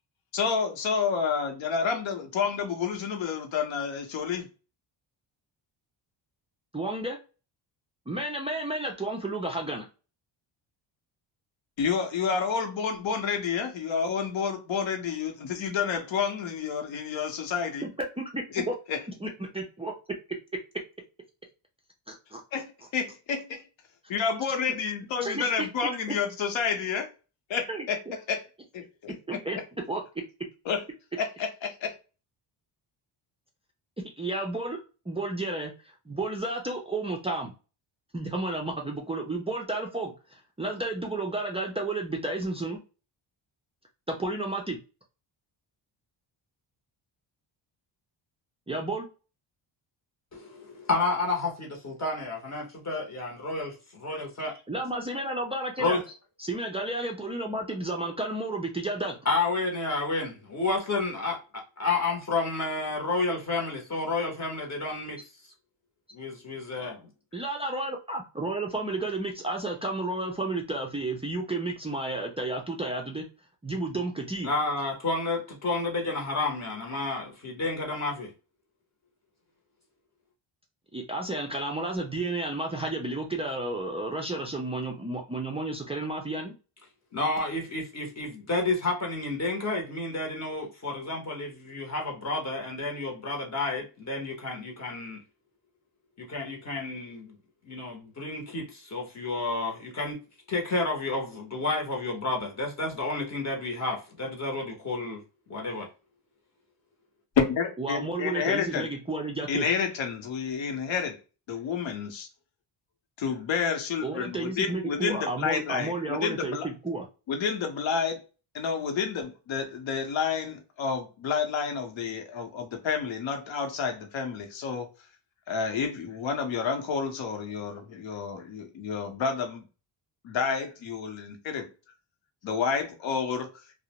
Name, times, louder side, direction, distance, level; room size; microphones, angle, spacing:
voice 1, 0.3-4.5 11.8-17.9 18.5-18.6 18.9-19.0 22.5-23.6 24.1-27.1 27.5-28.0 28.3-28.4 28.7-29.4 30.7-30.8 31.2-31.9 107.4-108.9 109.5-111.2 111.5-112.3 113.2-116.7 117.3-118.2 118.5-124.9 125.5-129.6 130.2-131.7 132.4-133.5, left 6 dB, 70° left, 0.8 m, -29 dB
voice 2, 6.7-7.2 8.1-9.9 18.2-18.7 19.2-19.9 22.1-22.4 25.2-25.6 27.7-27.9 29.3-29.6 29.9-30.0 34.2-34.8 35.1-35.7 36.1-37.5 38.1-42.8 44.1-44.8 48.7-49.1 54.7-56.0 56.4-59.2 67.3-73.2 73.6-74.5 80.9-86.5 107.8-109.7 114.0-117.1, right 2 dB, 15° right, 0.3 m, -32 dB
voice 3, 50.3-54.5 55.8-56.0 59.3-65.2 66.1-67.0 74.4-78.3 87.1-95.2 96.2-97.3 97.7-100.2 100.5-105.2 105.5-105.9, left 3 dB, 35° left, 0.7 m, -30 dB
2.4 x 2.0 x 2.8 m
cardioid pair, 130°, 47 cm